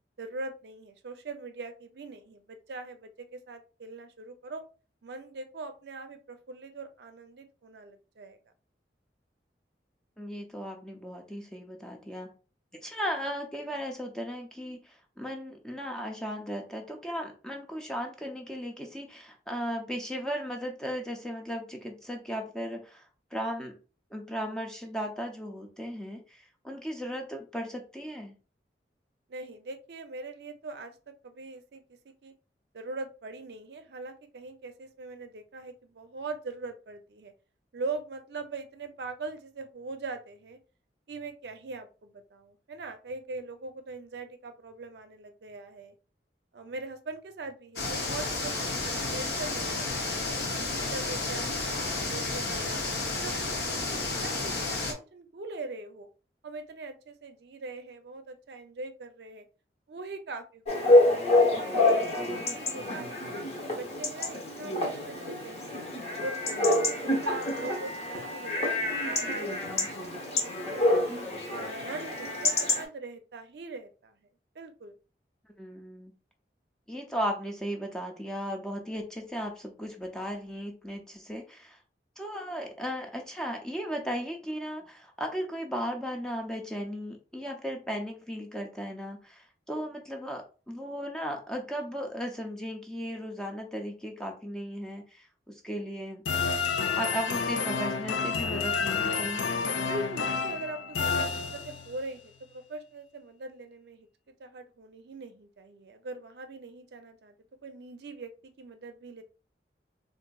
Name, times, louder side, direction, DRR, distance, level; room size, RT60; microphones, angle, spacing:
voice 1, 0.2-4.6 5.0-8.4 29.3-31.0 31.2-32.3 32.7-37.3 37.7-40.6 41.1-45.9 46.5-50.2 50.7-52.8 53.2-56.1 56.4-59.5 59.9-61.0 61.5-63.2 63.6-65.8 66.2-71.1 71.5-74.2 74.6-75.0 99.8-104.1 104.4-107.4 107.6-109.2, right 3 dB, 70° right, 8 dB, 0.5 m, -41 dB
voice 2, 10.2-12.3 12.7-23.0 23.3-23.8 24.1-28.3 75.6-76.1 76.9-81.8 82.2-96.2 97.0-99.5, equal, 5° left, 2 dB, 0.4 m, -36 dB
sound 1, 47.8-54.9, left 3 dB, 65° left, 0.7 m, -31 dB
Chatter / Bark / Livestock farm animals working animals, 60.7-72.8, left 2 dB, 35° left, 0.9 m, -27 dB
sound 2, 96.3-102.0, left 5 dB, 90° left, 0.4 m, -29 dB
3.7 x 2.5 x 2.3 m, 0.35 s
head